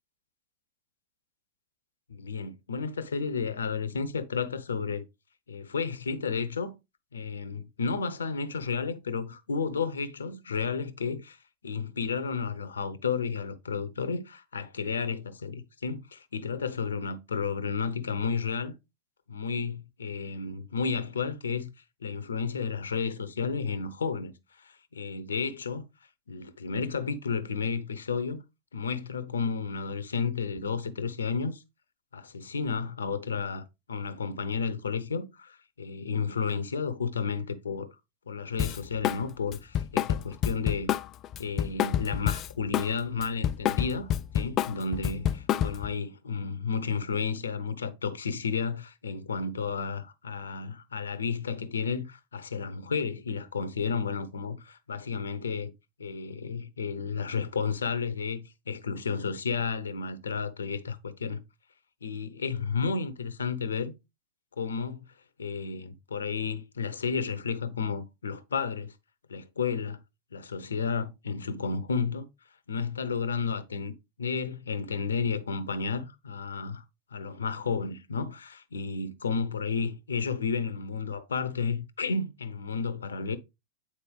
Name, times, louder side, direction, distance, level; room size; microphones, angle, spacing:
voice 1, 2.1-5.0 5.5-6.7 7.1-11.4 11.6-18.7 19.3-21.7 22.0-25.8 26.3-28.4 28.7-31.6 32.1-37.9 38.3-40.9 41.4-55.7 56.0-61.4 62.0-63.9 64.6-65.0 65.4-68.9 69.3-70.0 70.3-72.3 72.7-76.8 77.1-83.4, left 5 dB, 70° left, 0.9 m, -32 dB
Drum kit, 38.6-39.2 39.5-42.9 43.2-45.9, left 11 dB, 30° left, 0.4 m, -28 dB
8.7 x 4.5 x 3.4 m
figure-of-eight pair, 90°, 0 cm